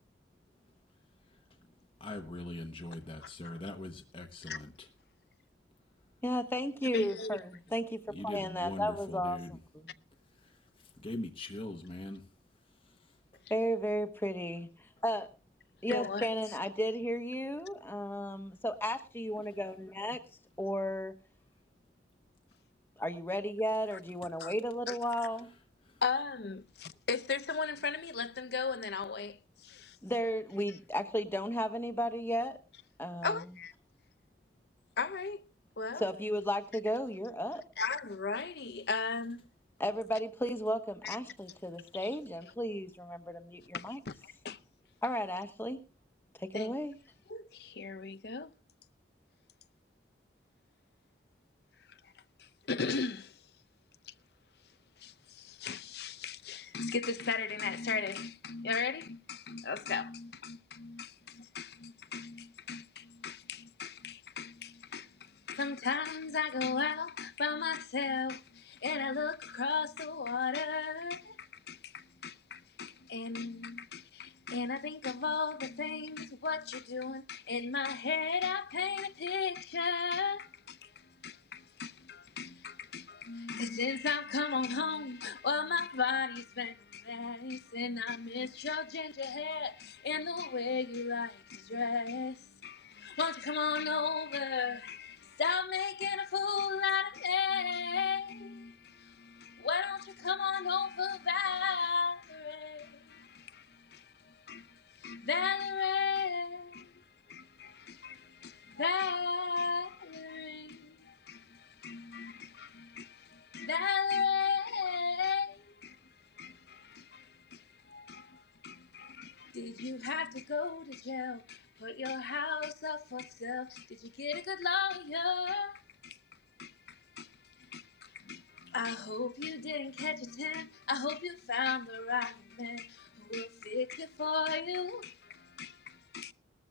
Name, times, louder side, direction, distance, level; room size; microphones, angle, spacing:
voice 1, 2.0-4.9 8.1-9.5 10.4-12.2 25.9-26.0, left 1 dB, 30° left, 1.0 m, -42 dB
voice 2, 3.2-3.6 4.5-4.6 6.9-7.4 15.9-16.3 24.4-24.5 24.9-25.0 26.0-30.0 33.2-33.7 35.0-35.5 35.8-36.1 37.8-39.4 41.0-41.2 43.7-44.1 44.4-44.6 46.5-46.7 47.3-48.5 52.4-53.3 54.1-54.2 55.0-80.9 81.2-107.0 107.3-116.0 116.4-126.2 126.6-126.7 127.2-127.3 127.7-136.3, left 5 dB, 60° left, 0.6 m, -35 dB
voice 3, 6.2-9.4 9.7-9.9 13.5-14.7 15.0-15.3 15.8-20.2 20.6-21.1 23.0-25.5 30.0-32.6 33.0-33.3 35.9-37.6 39.8-44.0 45.0-45.8 46.4-47.0, equal, 10° left, 1.1 m, -34 dB
20.5 x 13.5 x 2.2 m
head